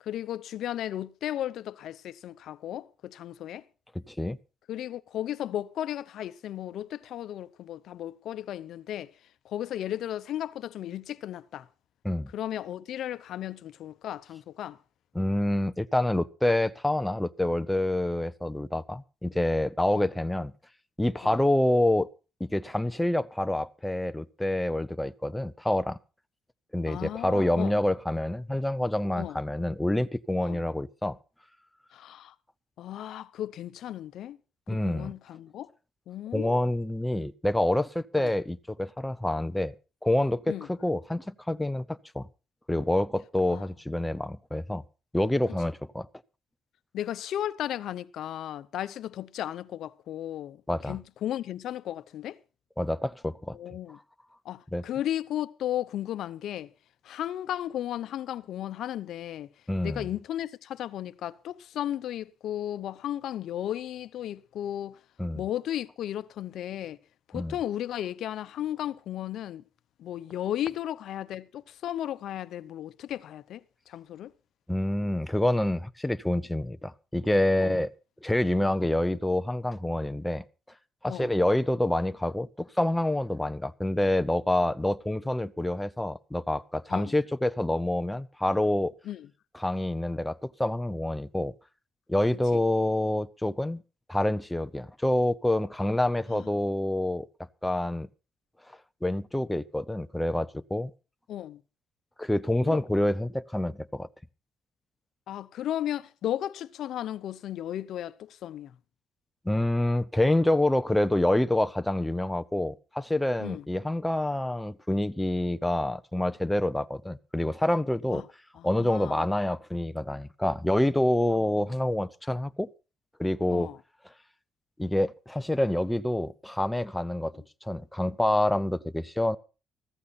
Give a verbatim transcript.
그리고 주변에 롯데월드도 갈 수 있으면 가고, 그 장소에. 그치. 그리고 거기서 먹거리가 다 있으면 뭐 롯데타워도 그렇고 뭐 다 먹거리가 있는데 거기서 예를 들어 생각보다 좀 일찍 끝났다. 음. 그러면 어디를 가면 좀 좋을까? 장소가? 음, 일단은 롯데타워나 롯데월드에서 놀다가 이제 나오게 되면 이 바로 이게 잠실역 바로 앞에 롯데월드가 있거든, 타워랑. 근데 이제 바로 아, 어, 옆역을 가면은 한정거장만 어, 가면은 올림픽 어. 공원이라고 있어. 아, 그거 괜찮은데? 그 음, 공원 간 거? 오, 공원이 내가 어렸을 어, 때 이쪽에 살아서 아는데 공원도 꽤 응. 크고 산책하기는 딱 좋아. 그리고 먹을 것도 사실 아, 주변에 많고 해서 여기로 가면 그지. 좋을 것 같아. 내가 시월 달에 가니까 날씨도 덥지 않을 것 같고, 괜- 맞아. 공원 괜찮을 것 같은데? 맞아. 딱 좋을 것 같아. 오. 아, 그래서 그리고 또 궁금한 게 한강공원, 한강공원 하는데 내가 음, 인터넷에 찾아보니까 뚝섬도 있고 뭐 한강 여의도 있고 음, 뭐도 있고 이렇던데 음. 보통 우리가 얘기하는 한강공원은 뭐 여의도로 가야 돼, 뚝섬으로 가야 돼, 뭘 어떻게 가야 돼? 장소를? 음, 그거는 확실히 좋은 질문이다. 어, 이게 제일 유명한 게 여의도 한강공원인데, 사실은 어, 여의도도 많이 가고, 뚝섬 한강공원도 많이 가. 근데 너가, 너 동선을 고려해서, 너가 아까 어, 잠실 쪽에서 넘어오면 바로 응, 강이 있는 데가 뚝섬 한강공원이고, 그치. 여의도 쪽은 다른 지역이야. 조금 아, 강남에서도 약간 왼쪽에 있거든. 그래가지고, 어. 그 동선 그럼 고려해서 선택하면 될 것 같아. 아, 그러면 너가 추천하는 곳은 여의도야, 뚝섬이야? 음, 개인적으로 그래도 여의도가 가장 유명하고, 사실은 응. 이 한강 분위기가 정말 제대로 나거든. 그리고 사람들도 아, 어느 정도 아, 많아야 분위기가 나니까, 여의도 아, 한강공원 추천하고, 그리고 어, 이게 사실은 여기도 밤에 가는 것도 추천해. 강바람도 되게 시원하고,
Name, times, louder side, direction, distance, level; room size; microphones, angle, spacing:
voice 1, 0.0-3.6 4.7-9.1 9.4-11.7 12.3-14.8 19.9-20.1 21.2-21.4 26.9-27.7 29.2-29.4 30.4-30.6 31.9-32.3 32.8-34.4 34.7-35.7 36.1-36.6 38.2-38.3 40.5-40.7 43.5-43.7 46.9-52.4 53.5-54.0 54.4-56.7 57.0-59.5 59.8-65.0 65.3-67.0 67.3-69.6 70.0-74.3 77.6-77.8 81.1-81.3 86.9-87.1 89.0-89.3 92.5-92.6 96.3-96.5 101.3-101.6 102.7-102.8 105.3-108.8 113.4-113.6 118.1-118.3 118.5-119.3 121.3-121.7 123.5-123.8, left 11 dB, 75° left, 0.8 m, -35 dB
voice 2, 4.1-4.4 12.0-12.3 15.1-20.5 21.0-22.1 22.4-26.0 26.7-31.2 34.7-35.1 36.3-39.7 40.0-42.3 42.7-44.8 45.1-46.1 50.7-51.0 52.8-53.6 54.7-54.8 59.7-60.1 65.2-65.4 67.3-67.5 74.7-77.9 78.2-80.4 81.0-88.9 89.5-91.5 92.1-93.8 94.1-97.3 97.6-98.1 99.0-100.9 102.2-104.1 109.4-118.2 118.6-122.7 123.2-123.7 124.8-127.3 127.6-129.4, left 1 dB, 5° left, 0.7 m, -27 dB
14.5 x 14.0 x 4.2 m
cardioid pair, 90°, 0 cm